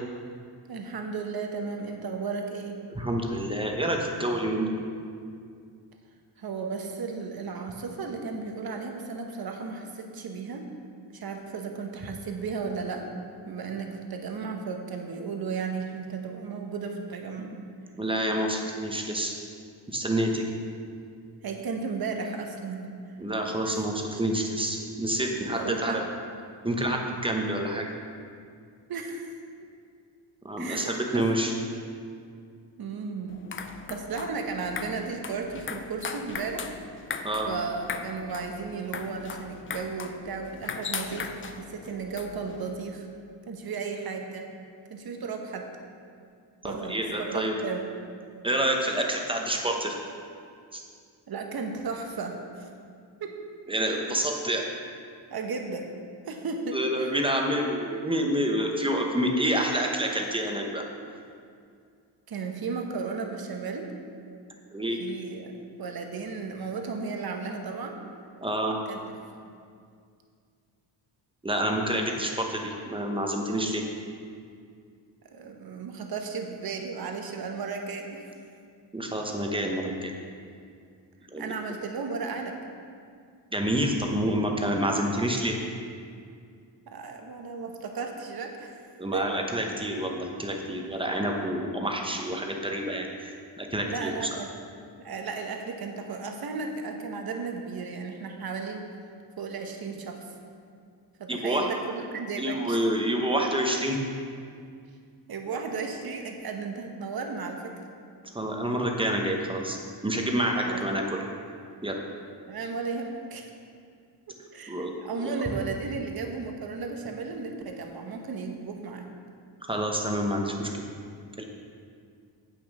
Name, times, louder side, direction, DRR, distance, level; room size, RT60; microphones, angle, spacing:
voice 1, 0.7-2.8 6.4-10.6 11.1-13.1 13.5-17.6 21.4-22.9 23.7-23.8 25.5-26.0 28.9-29.4 30.6-31.2 32.8-33.4 33.9-36.7 37.5-43.1 43.5-44.5 44.9-45.7 46.6-47.9 51.3-52.7 53.2-53.3 55.3-55.8 56.3-57.1 62.3-63.9 65.0-65.5 65.8-67.9 68.9-69.0 75.3-78.3 81.4-82.6 86.9-88.8 89.1-89.3 93.8-94.5 95.0-98.8 99.4-100.2 101.2-102.8 105.3-107.7 110.5-110.8 112.5-113.5 114.5-119.1, right 4 dB, 50° right, 3 dB, 1.0 m, -34 dB
voice 2, 2.9-4.8 18.0-19.3 19.9-20.5 23.2-26.0 26.6-27.9 30.4-31.5 37.2-37.5 46.6-47.5 48.4-50.0 50.7-50.8 53.7-54.7 56.7-60.8 64.7-65.0 68.4-68.8 71.4-73.8 78.9-80.1 81.3-81.4 83.5-85.6 89.0-93.3 93.6-94.3 101.3-101.7 102.4-104.0 108.3-109.8 110.0-111.2 111.8-112.0 114.7-114.9 115.2-115.4 119.7-120.7 121.4-121.5, right 1 dB, 10° right, 1 dB, 0.8 m, -28 dB
sound 1, 33.3-42.7, left 5 dB, 30° left, 0.3 m, -38 dB
8.4 x 6.1 x 5.3 m, 2.3 s
wide cardioid pair, 140°, 47 cm